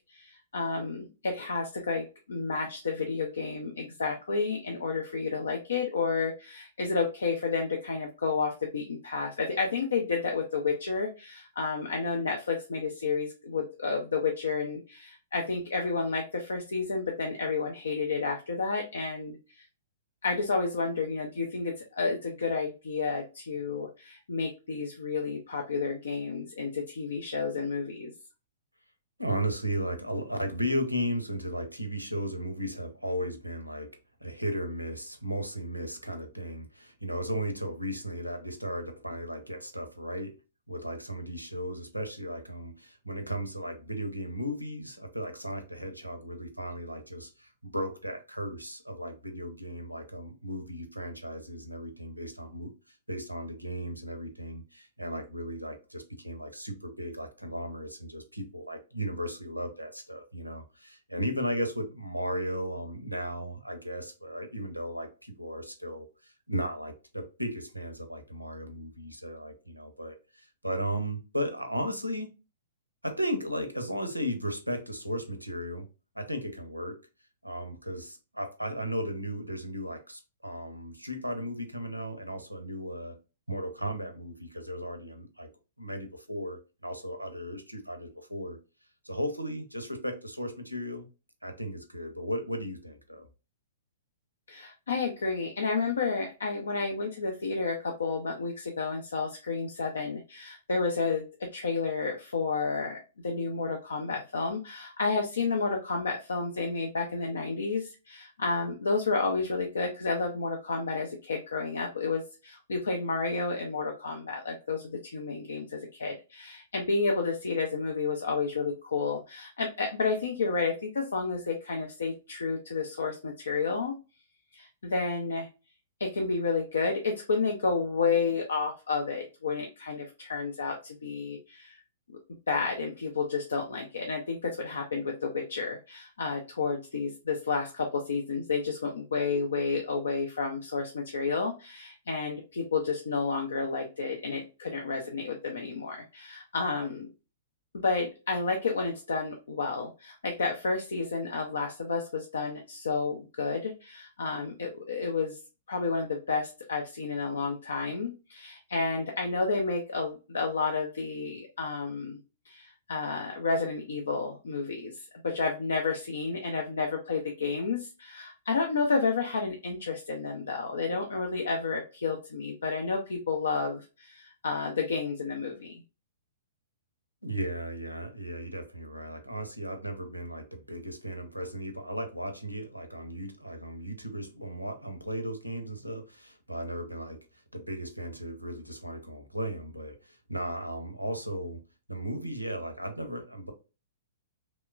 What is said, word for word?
um, it has to like match the video game exactly in order for you to like it, or is it okay for them to kind of go off the beaten path? I, th- I think they did that with The Witcher. Um, I know Netflix made a series with uh, The Witcher, and I think everyone liked the first season, but then everyone hated it after that. And I just always wonder, you know, do you think it's a, it's a good idea to make these really popular games into T V shows and movies? Honestly, like a l- like video games into like T V shows or movies have always been like a hit or miss, mostly miss kind of thing. You know, it's only till recently that they started to finally like get stuff right with like some of these shows, especially like um when it comes to like video game movies. I feel like Sonic the Hedgehog really finally like just broke that curse of like video game like um movie franchises and everything based on mo- based on the games and everything, and like really like just became like super big like conglomerates and just people like universally love that stuff, you know. And even I guess with Mario um now I guess, but uh, even though like people are still not like the biggest fans of like the Mario movies, uh, like you know, but but um but honestly I think like as long as they respect the source material, I think it can work. Um, because I, I I know the new there's a new like s- um Street Fighter movie coming out and also a new uh Mortal Kombat movie because there was already um, like many before and also other Street Fighters before. So hopefully just respect the source material. I think it's good. But what what do you think though? I agree. And I remember I when I went to the theater a couple of mo- weeks ago and saw Scream seven, there was a, a trailer for the new Mortal Kombat film. I have seen the Mortal Kombat films they made back in the nineties. Um, those were always really good because I loved Mortal Kombat as a kid growing up. It was we played Mario and Mortal Kombat. Like those were the two main games as a kid. And being able to see it as a movie was always really cool. And, uh, but I think you're right. I think as long as they kind of stay true to the source material, then it can be really good. It's when they go way off of it when it kind of turns out to be bad and people just don't like it. And I think that's what happened with The Witcher uh, towards these this last couple seasons. They just went way, way away from source material, and people just no longer liked it, and it couldn't resonate with them anymore. Um, but I like it when it's done well. Like that first season of Last of Us was done so good. Um, it it was probably one of the best I've seen in a long time. And I know they make a, a lot of the um, uh, Resident Evil movies, which I've never seen and I've never played the games. I don't know if I've ever had an interest in them though. They don't really ever appeal to me, but I know people love uh, the games in the movie. Yeah, yeah, yeah, you're definitely right. Like honestly, I've never been like the biggest fan of Resident Evil. I like watching it like on you like on YouTubers on wa- on play those games and stuff, but I've never been like the biggest fan to really just want to go and play them. But nah, um, also the movies, yeah, like I've never, um,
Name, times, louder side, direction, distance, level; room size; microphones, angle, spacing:
voice 1, 0.1-19.7 20.2-28.1 94.5-123.9 124.5-125.5 126.0-131.8 132.5-147.1 147.7-155.4 155.7-162.2 162.5-175.7, left 4 dB, 65° left, 0.4 m, -31 dB
voice 2, 29.2-33.9 34.2-40.4 40.7-72.3 73.0-75.9 76.1-77.0 77.4-83.2 83.5-85.5 85.8-88.6 89.0-91.1 91.4-93.3 177.2-187.2 187.5-191.6 191.9-193.5, equal, 90° right, 0.5 m, -35 dB
3.0 x 2.1 x 2.3 m
figure-of-eight pair, 110°, 0 cm